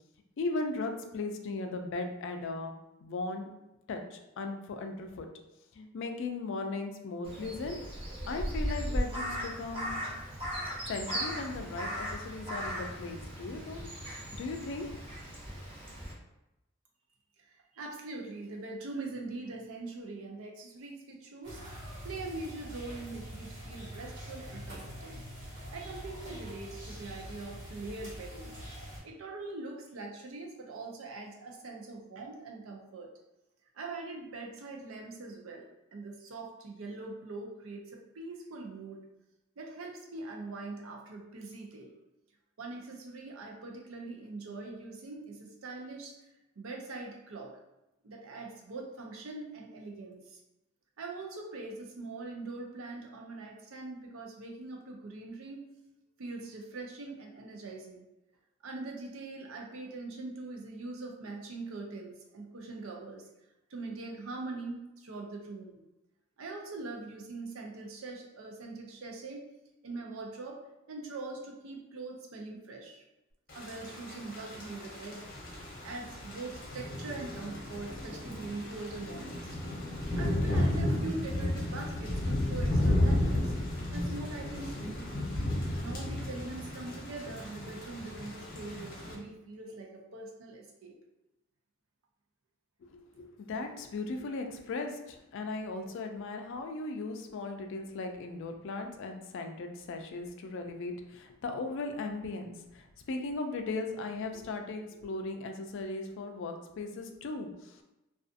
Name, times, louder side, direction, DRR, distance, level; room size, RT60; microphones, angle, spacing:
voice 1, 0.4-2.7 3.0-3.5 3.9-5.3 5.7-7.8 8.3-10.0 10.9-14.9 92.9-107.8, left 3 dB, 65° left, 5 dB, 0.4 m, -37 dB
Crow, 7.2-16.1, equal, 25° right, 0.6 m, -37 dB
voice 2, 17.4-25.2 25.7-28.5 29.0-33.1 33.7-39.0 39.6-41.9 42.6-46.3 46.6-47.5 48.0-50.4 51.0-55.7 56.2-58.0 58.6-63.2 63.7-65.8 66.4-69.5 69.8-70.6 70.9-73.0 73.5-75.2 75.8-79.6 80.2-83.5 83.9-85.3 85.8-90.9, right 3 dB, 85° right, 0 dB, 0.5 m, -42 dB
sound 1, 21.4-29.0, equal, 60° right, 1.4 m, -44 dB
Thunder / Rain, 73.5-89.2, left 1 dB, 45° left, 0.7 m, -33 dB
2.5 x 2.4 x 2.4 m, 0.94 s
head